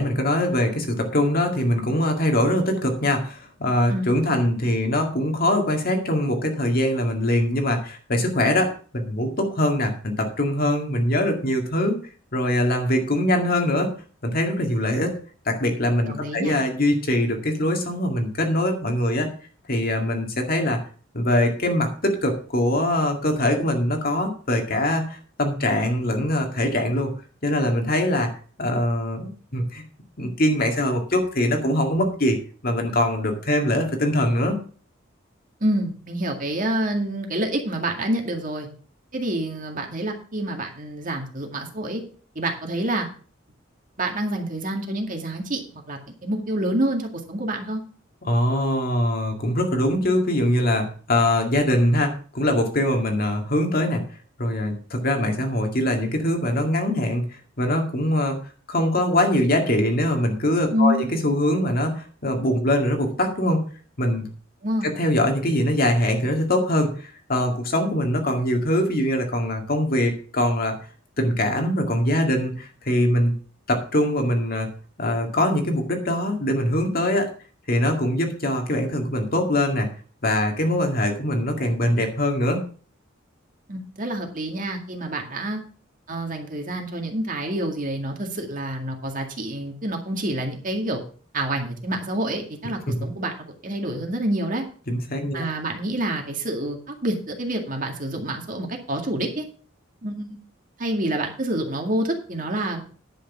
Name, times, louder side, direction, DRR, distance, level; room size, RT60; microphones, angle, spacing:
voice 1, 0.0-12.0 12.3-13.9 14.2-15.2 15.5-19.3 19.7-20.8 21.1-27.1 27.4-28.3 28.6-29.8 30.2-32.4 32.6-34.6 48.2-54.0 54.4-57.2 57.6-58.4 58.7-63.6 64.0-64.3 64.8-70.8 71.2-73.4 73.7-74.7 75.0-77.3 77.7-79.9 80.2-82.6 92.9-93.0 94.9-95.5, left 1 dB, 50° left, 3 dB, 2.1 m, -22 dB
voice 2, 16.1-16.6 35.6-38.7 39.1-42.0 42.4-43.1 44.0-45.6 45.9-47.8 60.7-61.1 64.6-64.9 83.7-85.6 86.1-91.0 91.3-93.3 93.6-94.6 95.3-99.4 100.0-100.4 100.8-102.8, right 1 dB, 45° right, 3 dB, 2.1 m, -27 dB
10.5 x 6.5 x 6.1 m, 0.42 s
head